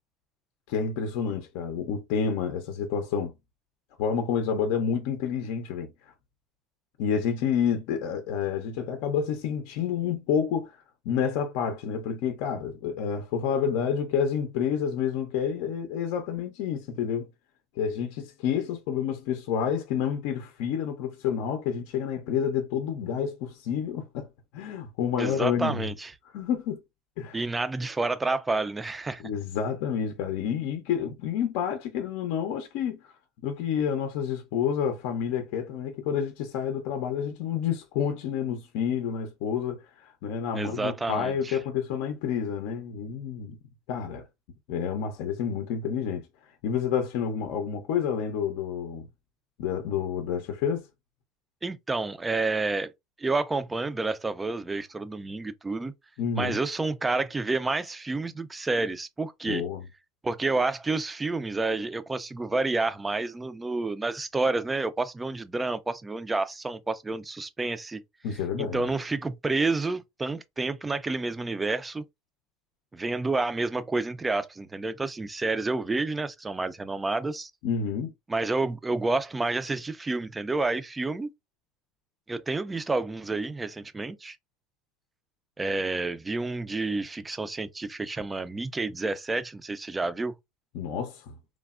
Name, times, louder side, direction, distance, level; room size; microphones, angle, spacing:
voice 1, 0.7-3.3 4.0-5.9 7.0-17.3 17.8-24.3 24.5-25.9 26.3-26.8 27.2-27.4 29.2-33.1 33.4-43.6 43.9-44.2 44.7-46.3 46.6-49.1 49.6-50.9 56.2-56.6 59.5-59.8 68.2-68.8 77.6-78.1 90.7-91.3, left 7 dB, 70° left, 0.5 m, -29 dB
voice 2, 25.2-26.1 27.3-29.2 40.5-41.6 51.6-52.9 53.2-55.9 56.4-59.6 60.2-68.0 68.6-72.0 72.9-77.5 78.3-81.3 82.3-84.4 85.6-90.3, right 3 dB, 15° right, 0.3 m, -29 dB
3.2 x 2.0 x 2.3 m
supercardioid pair, 110°, 0 cm